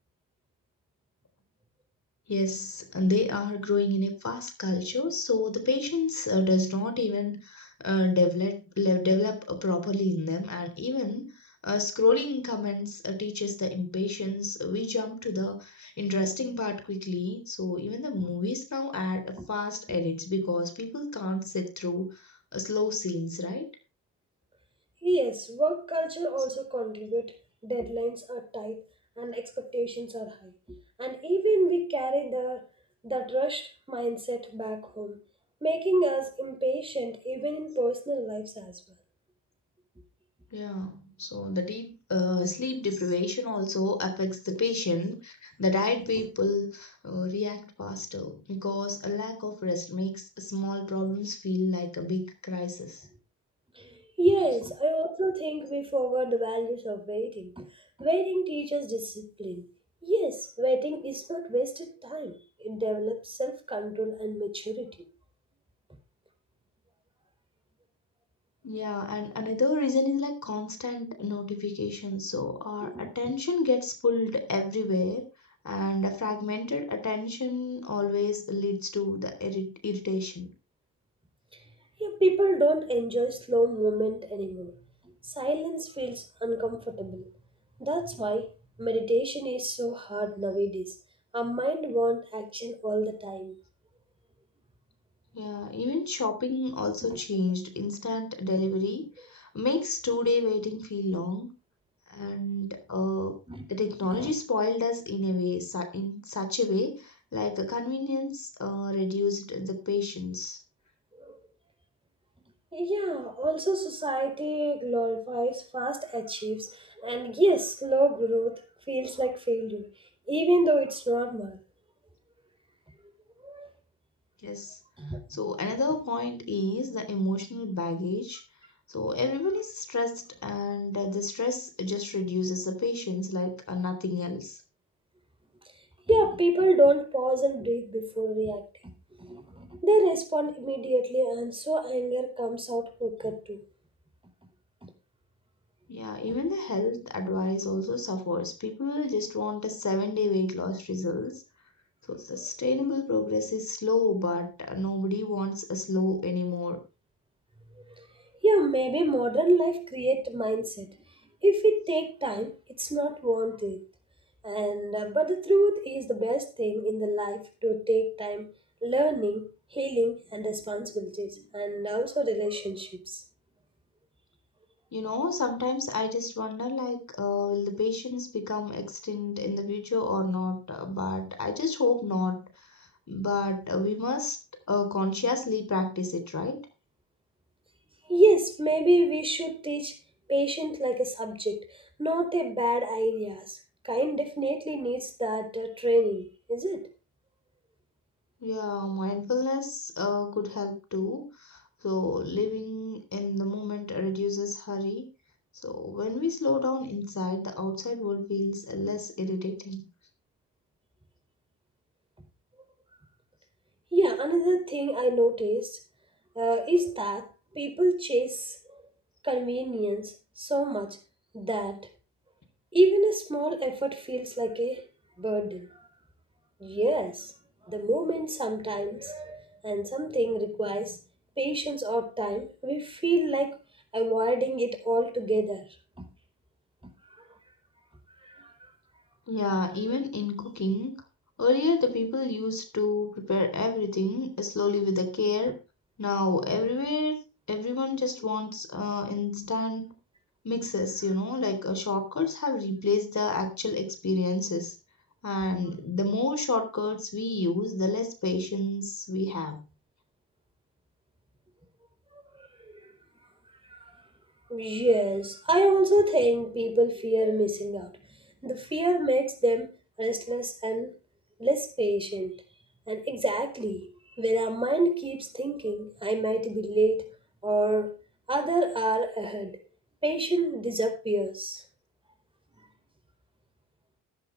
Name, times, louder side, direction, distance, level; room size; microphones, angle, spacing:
voice 1, 2.3-11.3 11.6-23.7 40.5-53.1 68.6-75.2 75.6-80.5 95.3-99.0 99.3-101.5 102.1-103.4 103.7-110.6 124.4-124.8 125.3-128.4 128.9-134.6 145.9-151.3 152.1-156.8 174.9-182.4 183.1-184.4 184.7-186.6 198.4-205.0 205.6-209.8 239.3-240.9 241.4-245.6 246.0-247.1 247.5-249.9 250.4-254.7 255.2-259.6, left 3 dB, 35° left, 3.9 m, -29 dB
voice 2, 25.0-27.3 27.6-28.8 29.2-30.5 31.0-32.6 33.0-35.2 35.6-38.7 53.8-53.9 54.2-57.6 58.0-59.6 60.0-62.4 62.6-64.9 72.8-72.9 82.0-84.7 85.4-87.2 87.8-88.4 88.8-90.9 91.3-93.5 103.5-103.6 104.1-104.3 111.3-111.4 112.7-118.6 118.9-119.8 120.3-121.6 123.4-123.7 125.0-125.2 136.1-138.6 139.2-143.6 144.8-144.9 158.4-160.9 161.4-162.5 162.8-163.8 164.4-168.5 168.8-169.4 169.7-173.2 188.1-190.0 190.3-191.6 192.0-193.6 193.8-196.8 213.9-215.8 216.4-217.3 217.5-218.6 219.2-221.0 221.3-221.8 222.7-224.8 225.2-225.7 226.6-227.3 227.7-231.0 231.4-233.6 233.9-235.7 238.2-238.4 264.5-267.9 268.4-269.7 270.0-270.9 271.4-272.3 272.9-273.9 274.2-277.1 277.4-277.9 278.3-279.5 280.0-281.6, right 1 dB, 10° right, 4.6 m, -27 dB
16.0 x 10.5 x 3.4 m
supercardioid pair, 65°, 48 cm